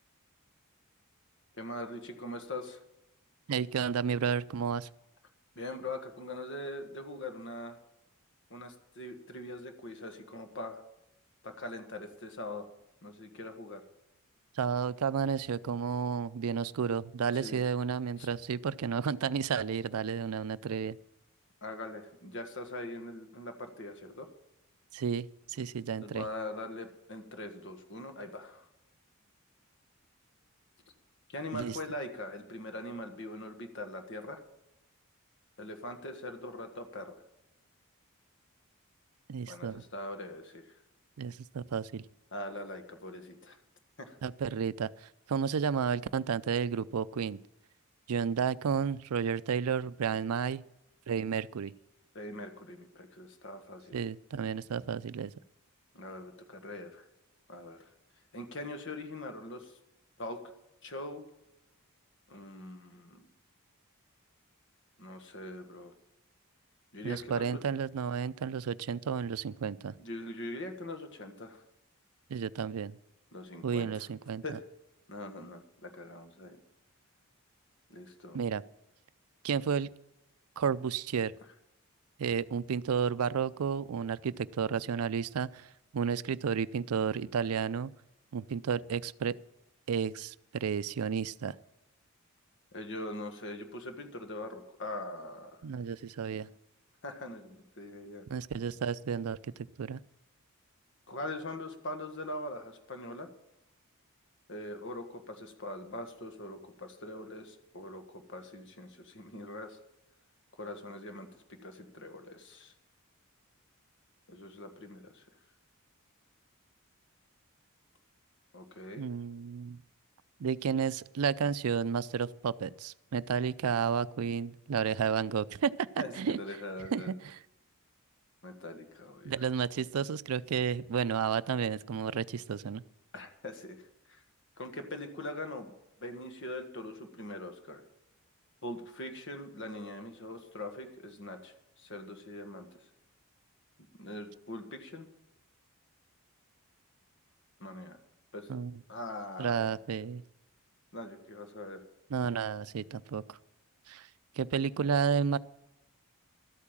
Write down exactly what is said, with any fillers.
¿Qué más, Richie? ¿Cómo estás? Hey, ¿qué onda, mi brother? ¿Cómo vas? Bien, bro, acá con ganas de, de jugar una, unas tri- trivias de quiz así como para calentar este sábado. No sé si quieres jugar. Sábado que amaneció como bien oscuro. Dale, sí, Sí, de una, mientras sí, porque no aguanta ni salir. Dale de una, una trivia. hágale. Ya estás ahí en, el- en la partida, ¿cierto? Sí, sí, sí, ya Entonces voy entré. a darle en tres, dos, uno. Ahí va. ¿Qué animal fue Listo. Laika, el primer animal vivo en orbitar la Tierra? Elefante, cerdo, rato o perro. Bueno, eso Listo. está breve, sí. Eso está fácil. Ah, la Laika, pobrecita. La perrita. ¿Cómo se llamaba el cantante del grupo Queen? John Deacon, Roger Taylor, Brian May, Freddie Mercury. Freddie Mercury, mi pex, eso estaba fácil. Sí, también está fácil esa. A ver, me toca leer. A ver. ¿En qué año se originaron los talk show? Mm, no sé, bro. Yo ¿En diría los que en los, cuarenta, en o- los noventa, en los ochenta o en los cincuenta? yo, yo diría que en los ochenta, Y yo también. los Uy, en cincuenta. los cincuenta. No, no, no, la cagamos ahí. Listo. Mira. ¿Quién fue el Corbusier? Eh, un pintor barroco, un arquitecto racionalista, un escritor y pintor italiano, un pintor expre- expresionista. Eh, yo no sé, yo puse pintor de barroco. Ah, No, yo sí sabía. no te diría. No, es que yo estaba estudiando arquitectura. ¿Cuáles son los palos de la baraja española? Eh, oro, copas, espadas, bastos, oro, copas, tréboles, oro, copas, inciensos y mirras, corazones, diamantes, picas y tréboles. Eso es la primera, sí. Ok. Mm, ¿De quién es la canción Master of Puppets? Metallica, ABBA, Queen, La Oreja de Van Gogh. Es que lo dejaba hacer. Metálica, De los más obvio. chistosos creo que, bueno, ABBA también es como re chistoso, ¿no? Sí. ¿Con qué película ganó Benicio del Toro su primer Oscar? Pulp Fiction, La niña de mis ojos, Traffic, Snatch, Cerdos y Diamantes. Eh, Pulp Fiction, no, ni idea. Pues, Mm, ah, Trafe. no, yo qué iba a saber. No, nada, sí, tampoco. ¿Qué película de Mar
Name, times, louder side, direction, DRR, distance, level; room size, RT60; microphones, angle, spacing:
voice 1, 1.6-2.8 5.5-7.8 8.5-10.8 11.4-12.7 13.0-13.8 17.4-17.6 18.2-18.3 21.6-24.3 26.0-28.7 31.3-34.4 35.6-37.2 39.5-40.6 42.3-43.6 44.0-44.2 52.1-53.9 55.9-57.0 57.5-57.8 58.3-59.8 60.2-60.4 60.8-61.2 62.3-63.3 65.0-65.9 66.9-67.6 70.0-71.6 73.3-74.0 74.4-74.6 75.1-76.6 77.9-78.4 92.7-95.6 97.0-98.2 101.1-103.3 104.5-109.8 110.6-112.7 114.3-115.2 118.5-119.0 126.0-127.1 128.4-129.3 133.1-134.2 134.6-135.7 136.0-137.8 138.6-142.7 144.0-145.1 147.6-148.0 148.3-148.5 148.9-149.7 150.9-151.8, left 1 dB, 55° left, 6 dB, 1.5 m, -42 dB
voice 2, 3.5-4.9 14.6-21.0 24.9-26.2 31.5-31.8 39.3-39.8 41.2-42.0 44.2-47.4 48.1-50.6 51.1-51.7 53.9-55.3 67.0-70.0 72.3-73.0 73.6-74.6 78.3-78.6 79.4-79.9 80.6-81.3 82.2-85.7 85.9-87.9 88.3-89.4 89.9-91.6 95.6-96.5 98.3-100.0 119.0-119.8 120.4-126.4 126.9-127.4 129.2-132.8 148.5-148.8 149.4-150.2 152.1-153.4 153.9-154.1 154.4-155.4, right 7 dB, 80° right, 18 dB, 0.4 m, -32 dB
13.0 x 8.4 x 7.3 m, 0.91 s
head